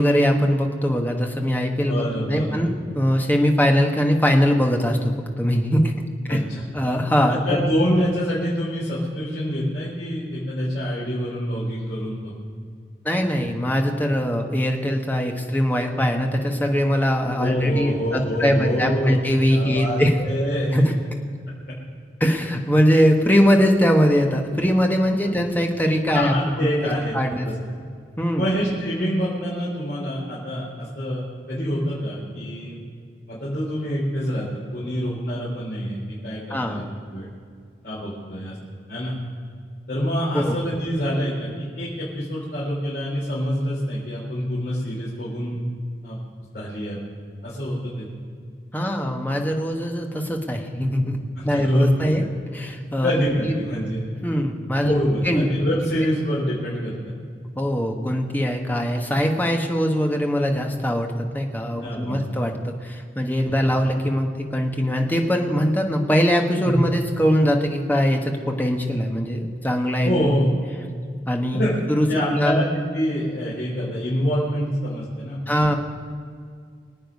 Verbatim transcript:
वगैरे आपण बघतो बघा, तसं मी आय-पी-एल बघत नाही, पण बरोबर. अ, सेमी फायनल आणि फायनल बघत असतो फक्त मी. अच्छा. अ, हां, मग त्या तर दोन याच्यासाठी तुम्ही सबस्क्रिप्शन घेताय, की एखाद्याच्या आयडीवरून लॉगिन करून बघता? नाही, नाही. माझं तर अ, एअरटेलचा एक्स्ट्रीम वायफाय आहे ना, त्याच्यात सगळे मला हो, हो, ऑलरेडी हो, हो, सबस्क्राईब आहेत. Apple हो. टीव्ही हे ते. बापरे! म्हणजे फ्रीमध्येच त्यामध्ये येतात. फ्रीमध्ये म्हणजे त्यांचा एक तरीका आहे हां, ते आपल्याकडून एक पैसे आहे काढण्याचा. थोडंसं. हं. मग हे स्ट्रीमिंग बघताना तुम्हाला आता असं कधी होतं का, की आता तर तुम्ही एकटेच राहतात. कोणी रोखणारं पण नाहीये, की काय करतोय हां. इतका वेळ? का बघतोय असं, आहे ना? तर मग असं बरोबर. कधी झालंय का, की एक एपिसोड चालू केला आणि समजलंच नाही, की आपण पूर्ण सीरीज बघून अ, झाली आहे आपली. असं होतं कधी? हां, माझं रोजचं तसंच आहे. नाही रोज रोज नाही. अ, वीकली कधी-कधी म्हणजे हं, माझं मूडवर वीकेंड आणि वेब वीकेंड सीरीजवर डिपेंड करतं. हो, कोणती आहे, काय आहे? साय-फाय शोज वगैरे मला जास्त आवडतात नाही का, हां, अ, हां. मस्त वाटतं. म्हणजे एकदा लावलं की मग ते कंटिन्यू आणि ते पण म्हणतात ना, पहिल्या एपिसोडमध्येच कळून जातं की काय याच्यात पोटेन्शियल आहे, म्हणजे चांगला आहे हो, की हो. नाही आणि म्हणजे सुरू-सुरूला आपल्याला त्याची अ, हे करतं इन्व्हॉल्वमेंट समजते ना आपल्याला. हां.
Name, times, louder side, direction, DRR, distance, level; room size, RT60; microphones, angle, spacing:
voice 1, 0.0-5.9 6.3-6.4 6.7-7.6 13.0-20.2 20.7-20.9 22.2-27.5 28.2-28.4 36.5-36.9 40.3-40.6 48.7-51.2 51.4-52.2 52.5-53.5 54.2-54.9 55.2-55.5 57.6-70.4 71.3-72.6 75.5-75.8, equal, 10° left, 2 dB, 1.3 m, -21 dB
voice 2, 1.9-2.6 6.3-6.6 7.3-12.3 17.4-19.1 19.5-20.8 25.2-25.4 26.1-27.5 28.4-32.8 33.3-34.5 34.7-36.8 37.1-37.3 37.8-38.5 38.9-39.2 39.9-45.6 46.0-46.2 46.5-47.0 47.4-48.1 51.4-52.1 53.0-54.1 54.8-56.9 61.8-62.2 63.4-63.5 66.6-66.8 70.0-70.5 71.5-71.8 72.1-75.4, equal, 55° left, -8 dB, 3.8 m, -26 dB
24.0 x 8.9 x 5.4 m, 2.2 s
head